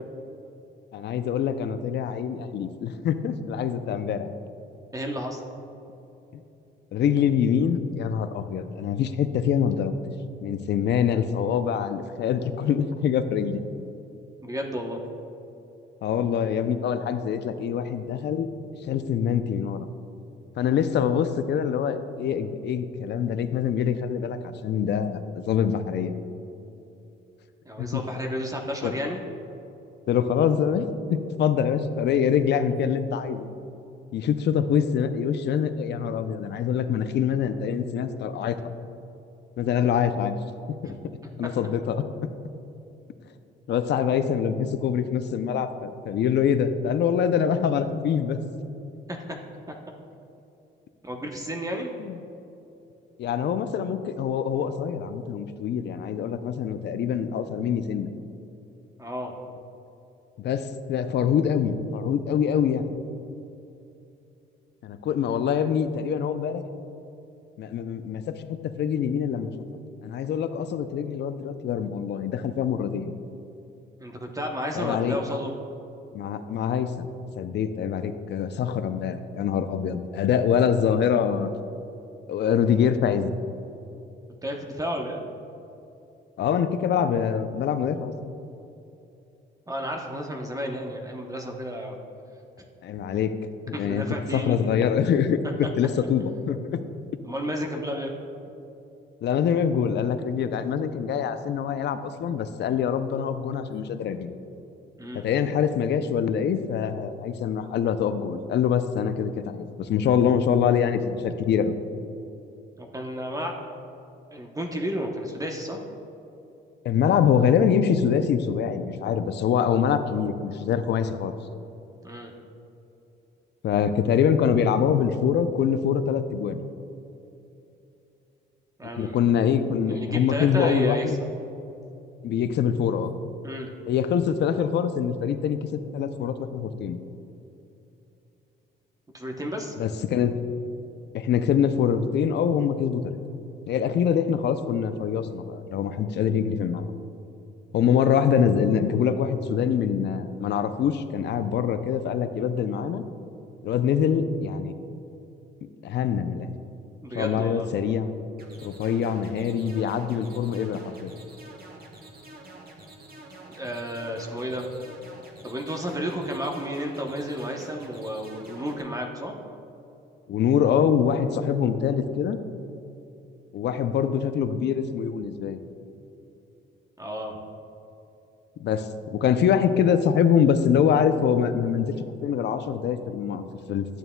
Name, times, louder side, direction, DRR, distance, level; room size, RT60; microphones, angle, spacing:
voice 1, 0.9-4.3 6.3-6.4 6.9-9.9 10.4-13.6 16.0-18.5 18.8-19.9 20.6-26.1 27.8-28.0 28.8-28.9 30.1-33.5 34.1-38.6 39.6-40.4 40.7-41.0 41.4-42.0 43.7-48.4 52.0-52.2 53.2-58.1 60.4-62.9 64.8-66.6 67.6-69.5 70.0-73.1 74.8-75.2 76.1-77.1 77.4-81.5 82.3-83.3 86.4-88.1 92.8-93.3 93.7-94.1 94.3-96.8 99.2-104.3 105.1-111.8 116.8-121.3 123.6-126.6 129.0-131.2 132.2-133.1 133.9-137.0 139.8-140.4 141.1-143.0 143.7-146.9 147.7-153.0 153.6-154.7 155.8-156.5 157.1-158.1 158.6-161.1 170.3-172.4 173.5-175.6 178.6-182.0 182.2-183.9, left 8 dB, 60° left, 11 dB, 0.5 m, -24 dB
voice 2, 4.9-5.4 14.4-15.0 27.7-29.2 40.8-40.9 49.1-49.4 51.0-51.9 59.0-59.3 74.0-75.5 84.4-85.2 89.7-92.0 93.7-94.5 97.2-98.1 105.0-105.2 112.8-113.5 114.3-115.8 122.0-122.3 128.8-129.2 129.9-131.1 133.4-133.7 139.1-139.7 157.0-157.7 163.5-164.7 165.4-169.3 177.0-177.3, equal, 15° right, 2 dB, 0.8 m, -32 dB
sound 1, 158.4-168.8, right 2 dB, 50° right, 1.3 m, -47 dB
11.0 x 6.7 x 2.2 m, 2.8 s
cardioid pair, 90°, 20 cm